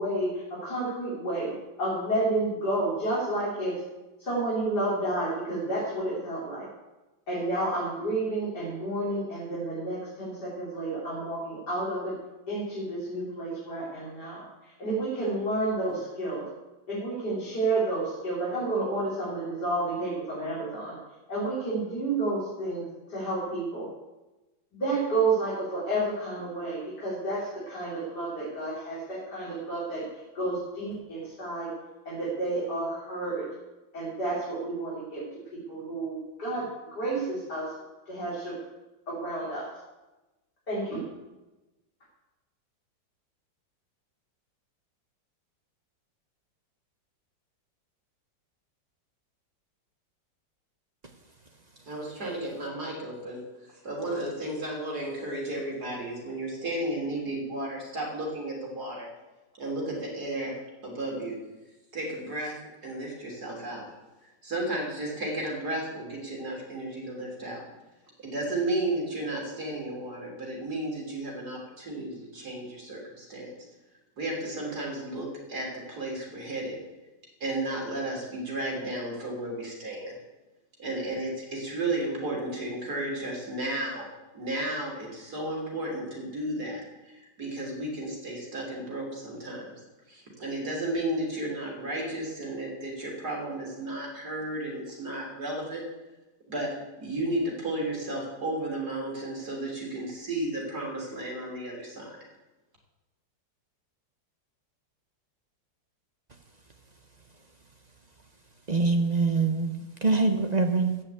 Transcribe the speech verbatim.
way, a concrete way of letting go, just like if someone you love dies, because that's what it felt like. And now I'm grieving and mourning, and then the next ten seconds later, I'm walking out of it into this new place where I am now. And if we can learn those skills, if we can share those skills, like I'm going to order some of the dissolving paper from Amazon, and we can do those things to help people, that goes like a forever kind of way, because that's the kind of love that God has, that kind of love that goes deep inside and that they are heard. And that's what we want to give to people who God graces us to have sur- around us. Thank you. I was trying to get my mic open, but one of the things I want to encourage everybody is when you're standing in knee deep water, stop looking at the water and look at the air above you. Take a breath and lift yourself out. Sometimes just taking a breath will get you enough energy to lift out. It doesn't mean that you're not standing in water, but it means that you have an opportunity to change your circumstance. We have to sometimes look at the place we're headed and not let us be dragged down from where we stand. And and it's it's really important to encourage us now. Now it's so important to do that, because we can stay stuck and broke sometimes. And it doesn't mean that you're not righteous and that, that your problem is not heard and it's not relevant, but you need to pull yourself over the mountain so that you can see the promised land on the other side. Amen. Go ahead, Reverend.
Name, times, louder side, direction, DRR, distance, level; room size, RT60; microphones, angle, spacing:
voice 1, 0.0-3.8 4.2-6.7 7.3-12.2 12.5-14.4 14.8-16.5 16.9-21.0 21.3-23.9 24.7-30.1 30.3-31.7 32.1-33.5 33.9-37.7 38.1-38.6 39.1-39.7 40.7-41.0, right 2 dB, 60° left, -8 dB, 4.4 m, -30 dB
voice 2, 51.9-53.4 53.8-59.1 59.6-61.4 61.9-63.9 64.2-67.6 68.2-73.5 74.2-76.8 77.4-80.2 80.8-84.1 84.3-89.7 90.1-95.8 96.5-102.2, right 1 dB, 55° right, -2 dB, 3.9 m, -33 dB
voice 3, 108.7-111.0, right 3 dB, 35° right, 5 dB, 0.6 m, -24 dB
15.5 x 5.9 x 8.3 m, 1.1 s
omnidirectional pair, 2.0 m